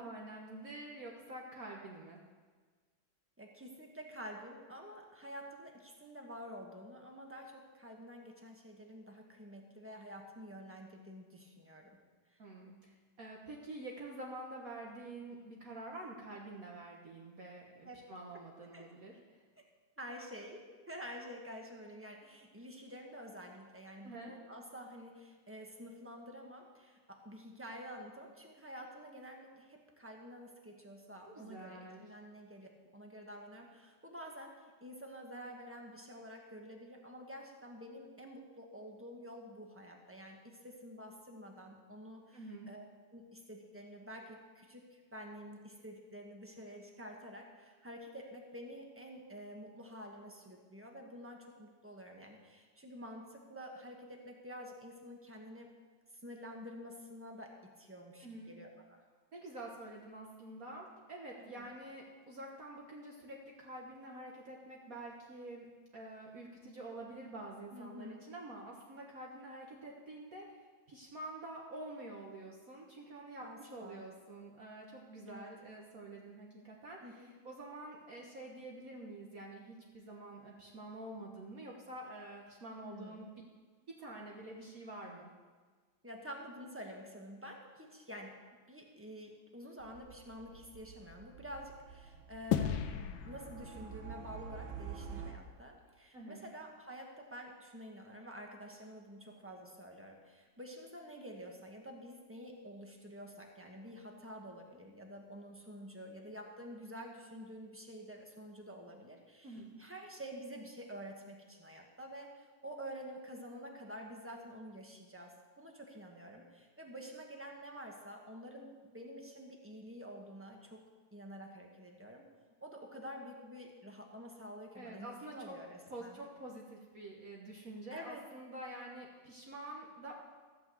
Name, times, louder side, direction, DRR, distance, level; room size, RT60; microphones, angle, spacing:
voice 1, 0.0-2.2 12.4-19.2 24.0-24.3 31.2-32.0 42.3-42.7 58.2-58.5 59.3-65.7 65.9-70.4 70.9-83.4 84.0-85.3 96.1-96.4 109.4-109.7 124.7-125.5 125.9-130.1, right 2 dB, 50° right, -2 dB, 1.6 m, -48 dB
voice 2, 3.4-12.0 12.3-12.4 17.8-18.0 18.3-18.8 20.0-20.6 20.9-42.8 43.1-55.7 56.2-59.0 61.4-61.7 67.7-68.3 73.4-74.1 75.3-75.5 77.0-77.3 82.8-83.2 86.0-88.3 88.7-92.7 93.2-120.8 121.1-122.2 122.6-126.2 127.9-128.2, equal, 10° right, 1 dB, 1.1 m, -49 dB
sound 1, 89.8-95.3, right 6 dB, 90° right, 1.9 m, -48 dB
sound 2, 92.5-95.1, left 9 dB, 80° left, 1.4 m, -37 dB
14.5 x 5.9 x 7.9 m, 1.5 s
omnidirectional pair, 2.2 m